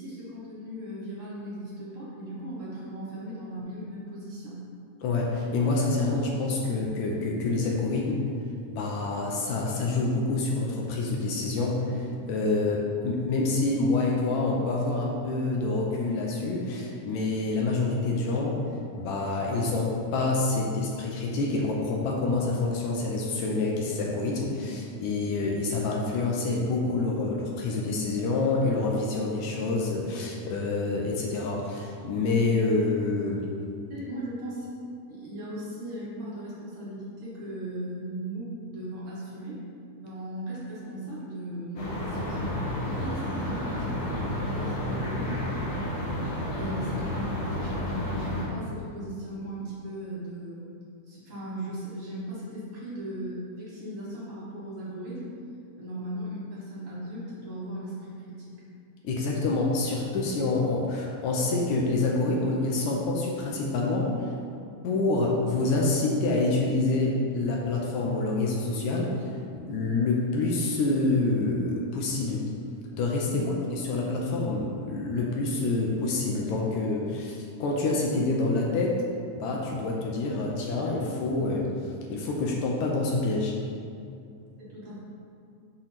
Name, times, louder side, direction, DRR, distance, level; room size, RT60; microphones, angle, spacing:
voice 1, 0.0-4.7 33.9-34.7 35.1-39.6 40.0-42.5 43.0-45.4 45.9-50.6 51.1-55.3 55.8-58.5 73.3-73.5 84.6-85.0, right 1 dB, 50° right, -8 dB, 2.5 m, -37 dB
voice 2, 5.0-8.3 8.7-18.6 18.9-33.5 59.0-64.1 64.8-69.1 69.5-72.5 72.9-79.0 79.3-81.7 82.1-83.6, left 3 dB, 75° left, -2 dB, 2.0 m, -27 dB
sound 1, 41.8-48.5, left 1 dB, 50° left, 1.7 m, -31 dB
6.2 x 3.8 x 5.8 m, 2.4 s
omnidirectional pair, 3.5 m